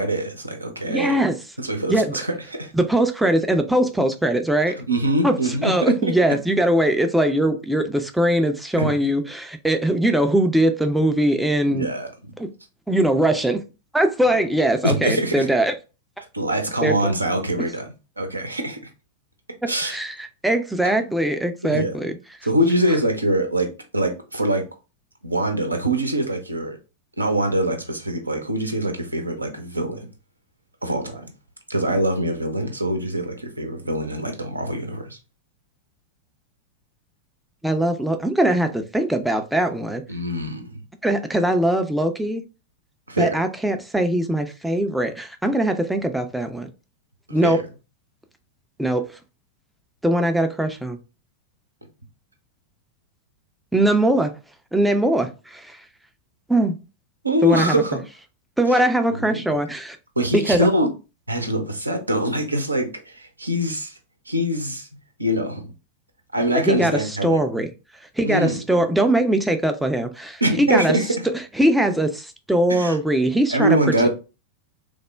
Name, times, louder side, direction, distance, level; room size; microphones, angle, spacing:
voice 1, 0.0-1.2 1.6-2.7 4.8-6.1 8.8-8.9 11.7-12.3 14.8-15.5 16.3-18.8 19.7-20.0 21.6-22.0 22.4-23.7 23.9-24.6 25.2-26.8 27.2-30.1 30.8-31.3 31.7-35.2 40.1-40.8 43.1-43.3 47.4-47.7 57.2-58.0 58.7-58.8 59.1-59.6 60.2-60.9 61.3-64.0 64.3-64.9 65.2-65.7 66.3-67.4 68.2-68.8 70.4-71.1 72.7-73.0 73.5-74.1, right 1 dB, 80° right, 0.6 m, -24 dB
voice 2, 0.9-1.4 1.9-2.2 2.7-4.8 5.2-5.3 5.6-11.9 12.4-12.5 12.9-13.6 13.9-15.7 16.8-17.0 19.9-22.1 37.6-40.0 41.0-42.4 43.2-46.7 47.3-47.6 48.8-49.2 50.0-51.0 53.7-54.4 54.7-55.8 56.5-56.8 57.4-57.8 58.6-60.0 60.3-60.7 66.7-67.7 68.2-71.0 71.6-73.8, right 1 dB, 5° right, 0.4 m, -21 dB
3.3 x 2.1 x 3.3 m
figure-of-eight pair, 90°, 0 cm